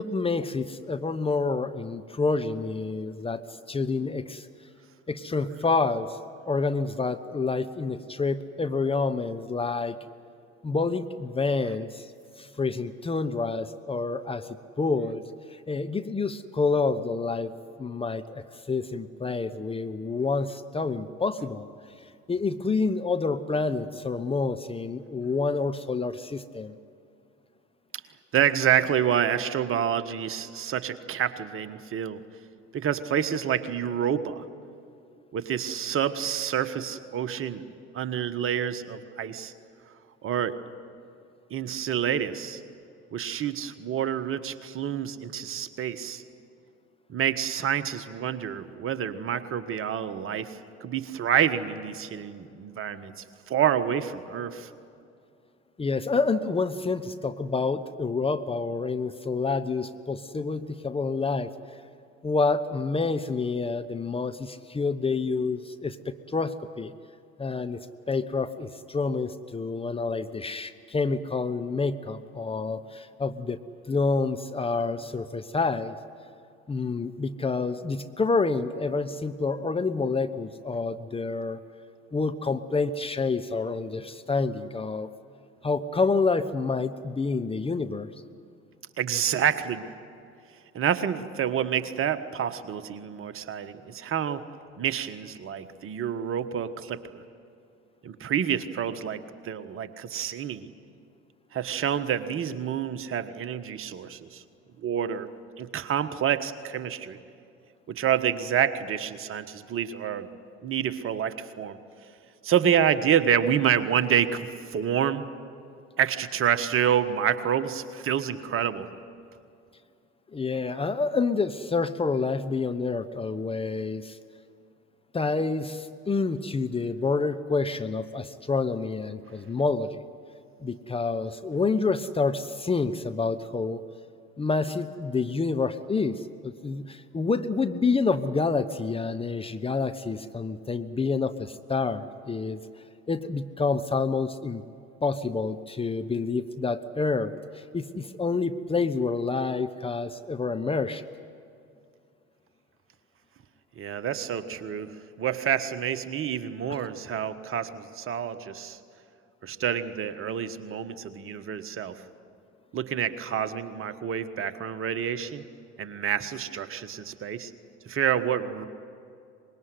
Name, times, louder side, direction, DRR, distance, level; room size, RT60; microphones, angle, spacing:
voice 1, 0.0-3.4 3.7-4.5 5.1-6.2 6.5-10.0 10.6-12.1 12.4-15.2 15.5-21.7 22.3-26.8 55.8-61.5 62.2-66.9 67.4-67.8 68.1-73.6 73.9-75.9 76.7-81.6 82.1-85.1 85.6-88.1 120.3-124.2 125.1-130.0 130.6-133.8 134.4-142.6 143.1-144.6 145.0-151.0, left 4 dB, 15° left, 8 dB, 0.9 m, -28 dB
voice 2, 28.3-32.2 32.7-34.4 35.3-37.6 37.9-39.5 40.2-40.6 41.5-42.6 43.1-46.2 47.1-54.7 89.0-89.9 90.7-94.4 94.8-97.2 98.0-100.7 101.5-104.4 104.8-105.3 105.6-107.2 107.9-110.3 110.6-111.8 112.4-115.2 116.0-118.9 153.8-158.8 159.4-162.0 162.7-165.4 165.8-167.5 167.8-168.6, right 9 dB, 35° right, 11 dB, 1.4 m, -28 dB
25.0 x 21.0 x 9.5 m, 2.5 s
figure-of-eight pair, 60°, 35 cm